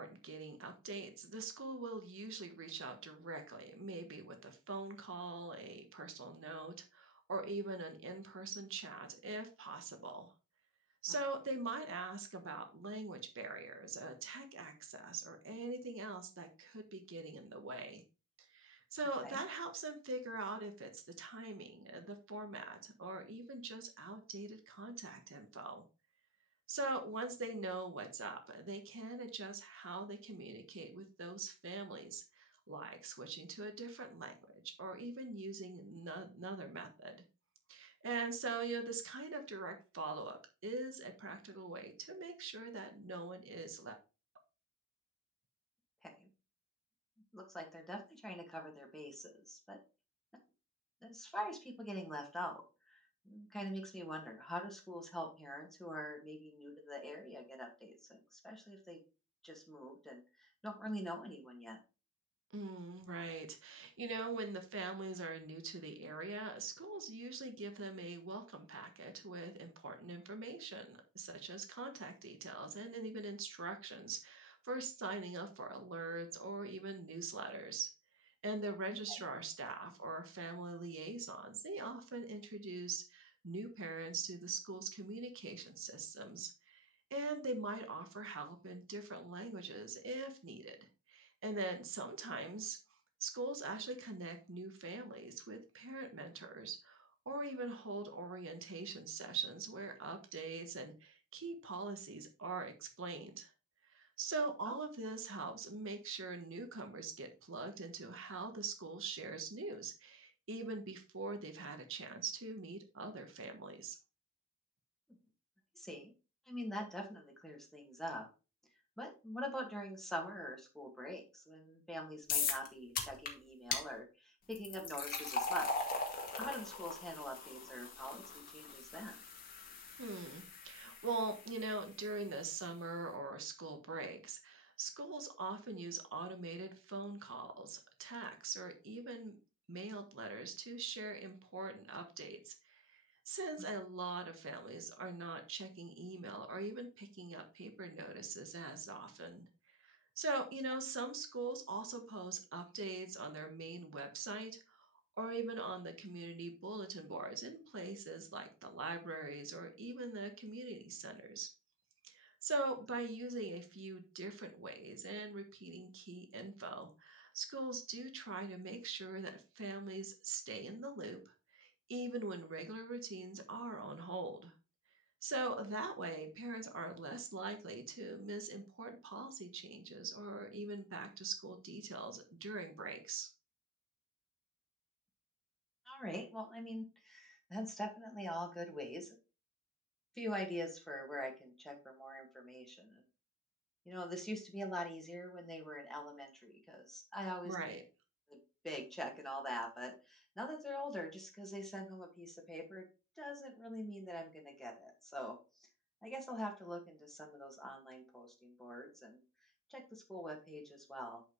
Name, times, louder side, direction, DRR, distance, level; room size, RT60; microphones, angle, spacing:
voice 1, 0.0-10.3 11.0-18.0 18.4-25.8 26.7-37.2 37.7-44.0 62.5-77.9 78.4-92.8 93.2-103.5 103.9-114.0 129.9-139.4 139.7-149.4 149.8-154.9 155.2-161.5 162.0-174.5 175.2-183.3 197.4-197.8, right 3 dB, 65° right, 6 dB, 1.4 m, -43 dB
voice 2, 47.3-49.8 51.0-59.0 59.4-61.8 78.9-79.2 104.7-104.8 115.7-116.1 116.5-118.3 119.0-125.8 126.4-129.2 185.9-189.2 190.1-193.0 193.9-197.6 198.3-198.4 198.6-202.8 203.2-205.4 206.0-209.2 209.7-211.2, equal, ahead, 0 dB, 2.2 m, -45 dB
sound 1, 122.3-122.7 123.0-123.3 123.7-123.8 124.5-131.6, left 4 dB, 45° left, 2.1 m, -40 dB
10.5 x 5.4 x 3.3 m, 0.29 s
head